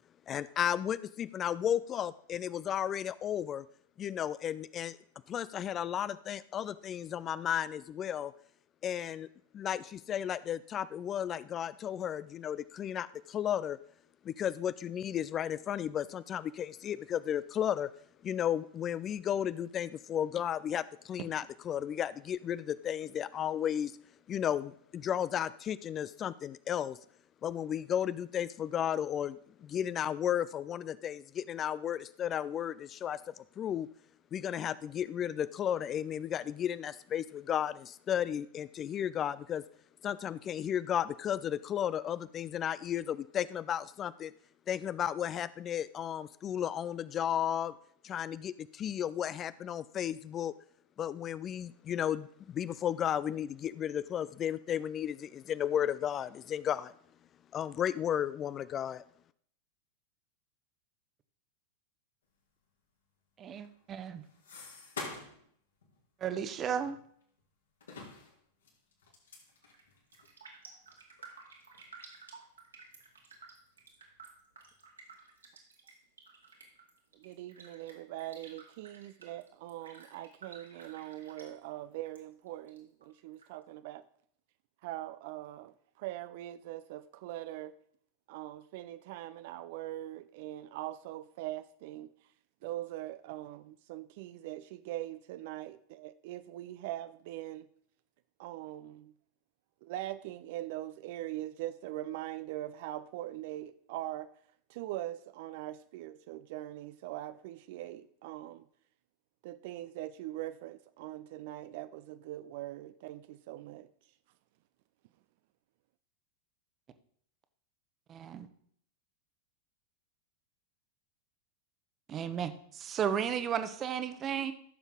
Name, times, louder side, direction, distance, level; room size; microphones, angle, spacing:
voice 1, 0.3-3.7 4.0-5.0 5.3-8.3 8.8-9.3 9.5-13.8 14.2-17.9 18.2-24.0 24.3-27.0 27.4-33.9 34.3-39.6 40.0-44.3 44.7-47.7 48.0-50.5 51.0-56.9 57.5-59.0, left 10 dB, 30° left, 0.3 m, -34 dB
voice 2, 63.4-64.2 66.2-67.0 118.1-118.5 122.1-124.5, right 8 dB, 25° right, 1.0 m, -34 dB
sound 1, 63.5-65.5 65.8-66.0 66.6-67.4 67.8-70.3 70.8-70.9 71.2-71.3 72.0-72.2 72.6-73.3 73.7-74.4, left 3 dB, 65° left, 2.8 m, -47 dB
Raindrop, 69.6-69.9 70.1-82.2 82.5-83.5 83.9-84.0, right 4 dB, 75° right, 2.2 m, -54 dB
voice 3, 77.1-84.0 84.8-87.7 88.3-92.1 92.6-97.7 98.4-99.1 99.8-104.3 104.7-108.7 109.4-113.9, right 14 dB, 50° right, 0.4 m, -42 dB
14.5 x 7.1 x 3.7 m
figure-of-eight pair, 90°, 0 cm